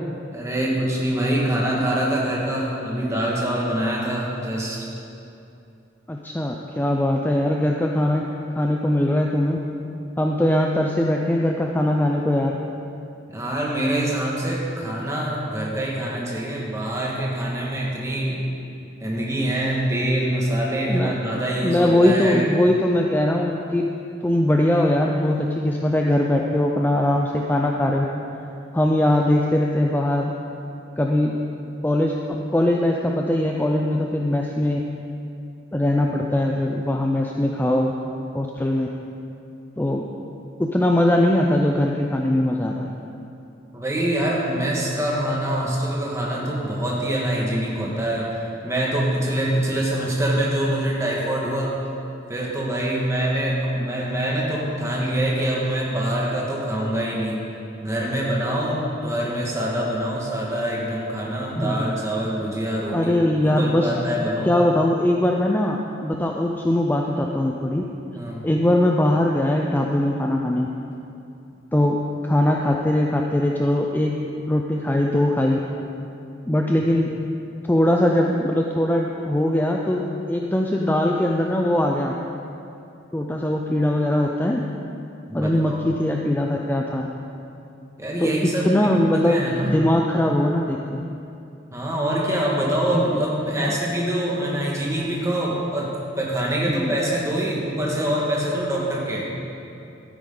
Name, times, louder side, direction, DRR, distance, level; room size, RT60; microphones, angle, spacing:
voice 1, 0.3-4.9 13.3-18.4 19.0-22.5 43.7-51.8 52.3-57.4 57.8-63.2 63.4-64.5 68.2-68.4 85.3-85.8 88.0-88.8 89.1-89.7 91.7-99.3, right 1 dB, 15° right, -4 dB, 1.7 m, -25 dB
voice 2, 6.1-8.2 8.5-9.6 10.2-12.5 20.9-21.1 21.6-23.9 24.2-28.1 28.7-30.3 31.0-31.4 31.8-34.8 35.7-37.9 38.3-38.9 39.8-40.0 40.6-42.9 61.5-61.9 62.9-63.9 64.5-67.8 68.4-70.7 71.7-72.0 72.2-74.1 74.5-75.6 76.5-77.1 77.6-80.0 80.3-82.1 83.1-84.6 85.3-87.1 88.2-88.3 88.6-89.4 89.7-91.0 92.9-93.1 93.6-93.7 96.7-97.0, left 1 dB, 10° left, 0 dB, 0.4 m, -21 dB
13.0 x 9.8 x 3.8 m, 2.7 s
head